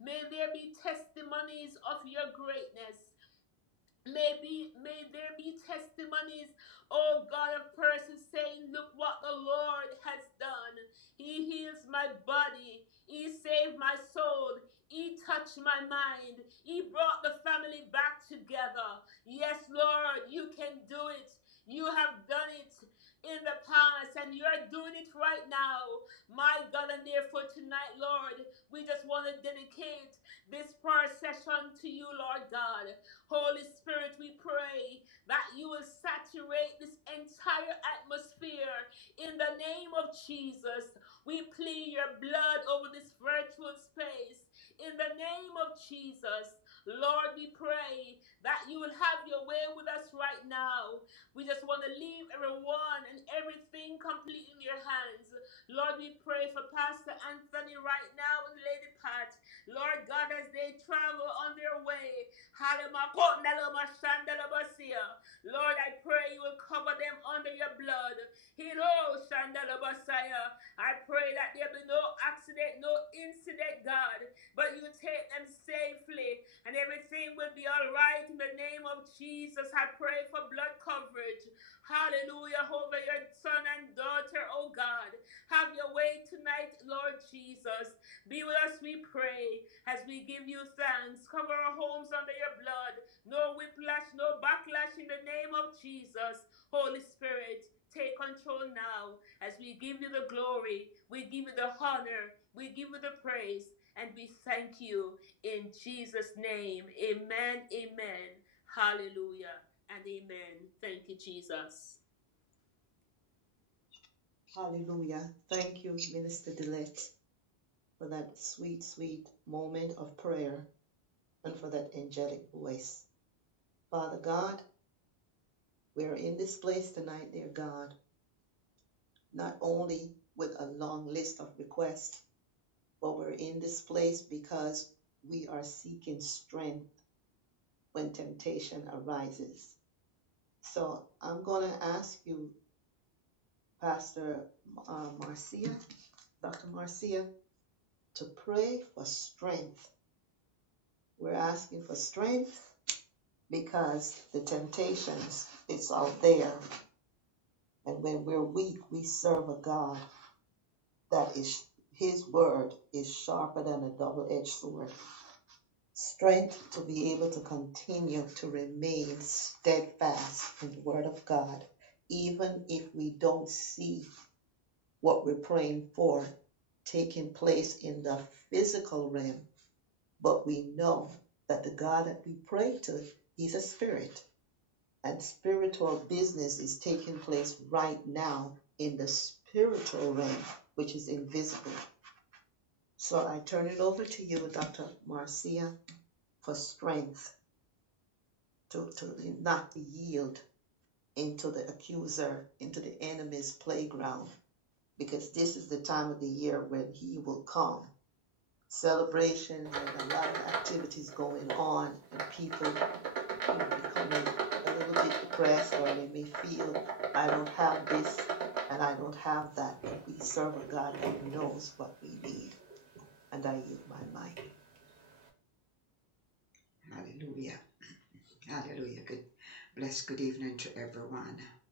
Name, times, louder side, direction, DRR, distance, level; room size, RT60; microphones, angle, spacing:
voice 1, 0.0-2.9 4.1-10.8 11.2-12.8 13.1-14.6 14.9-21.2 21.7-22.7 23.0-28.4 28.7-35.0 35.3-48.1 48.4-68.3 68.6-89.6 89.9-92.9 93.3-96.4 96.7-97.6 97.9-102.3 102.5-103.6 104.0-105.1 105.4-108.3 108.7-109.6 109.9-111.9, left 7 dB, 75° left, 6 dB, 0.8 m, -36 dB
voice 2, 114.6-117.1 118.0-120.6 121.4-123.0 123.9-124.6 126.0-127.9 129.3-130.1 130.4-132.2 133.0-134.8 135.2-136.8 137.9-139.7 140.6-142.5 143.8-146.1 146.4-147.3 148.1-149.9 151.2-152.7 153.5-156.8 157.8-160.3 161.1-161.6 161.9-165.4 166.0-174.2 175.0-176.3 176.9-178.3 178.5-179.4 180.2-181.2 181.5-183.1 183.4-184.2 185.0-188.5 188.8-191.9 193.0-196.0 196.4-197.3 198.7-200.4 201.2-204.4 205.0-207.9 208.7-212.8 213.5-214.3 214.6-216.8 217.1-218.2 218.7-222.6 223.3-224.3, right 4 dB, 65° right, 5 dB, 0.7 m, -35 dB
sound 1, 209.6-210.8 211.1-211.6 212.1-219.2 219.7-221.5 222.2-222.4 223.0-223.1 224.0-224.1 224.4-224.5, right 5 dB, 90° right, 1.0 m, -36 dB
voice 3, 226.8-227.9 228.4-231.5, equal, 20° right, 0 dB, 0.3 m, -42 dB
2.9 x 2.5 x 3.3 m, 0.39 s
omnidirectional pair, 1.1 m